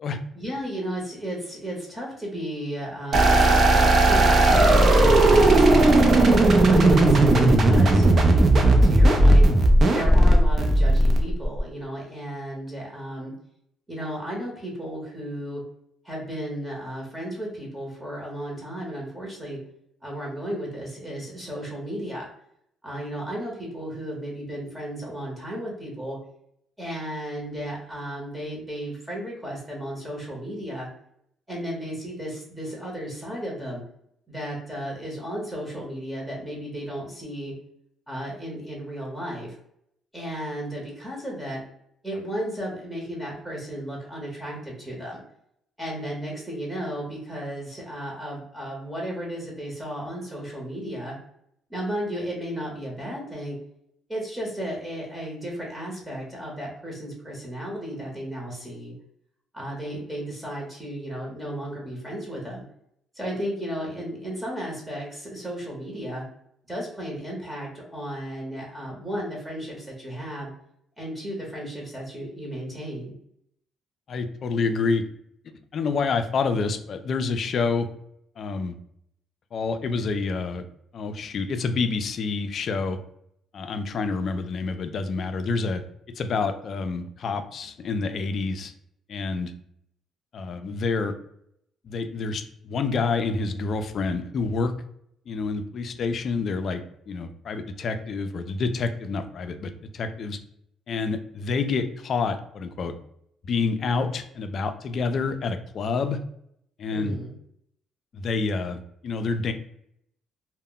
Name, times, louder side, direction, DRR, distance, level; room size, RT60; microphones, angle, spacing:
voice 1, 0.3-6.0 6.6-9.4 9.9-13.3 13.9-15.6 16.0-19.6 20.0-22.3 22.8-26.2 26.8-30.9 31.5-33.8 34.3-37.5 38.1-39.6 40.1-41.6 42.0-45.2 45.8-51.2 51.7-53.6 54.1-58.9 59.5-62.6 63.1-66.2 66.7-70.5 71.0-73.1 106.9-107.3, equal, 10° right, -3 dB, 0.8 m, -34 dB
sound 1, 3.1-11.6, right 2 dB, 45° right, 0.5 m, -16 dB
voice 2, 74.1-75.0 75.4-77.9 78.4-78.7 79.5-80.7 80.9-83.0 83.5-85.8 86.2-88.7 89.1-89.5 90.3-91.1 91.8-94.7 95.3-100.4 100.9-102.9 103.4-106.2 106.8-107.2 108.1-109.5, left 4 dB, 50° left, 8 dB, 0.3 m, -28 dB
2.1 x 2.1 x 3.7 m, 0.73 s
cardioid pair, 115°, 0 cm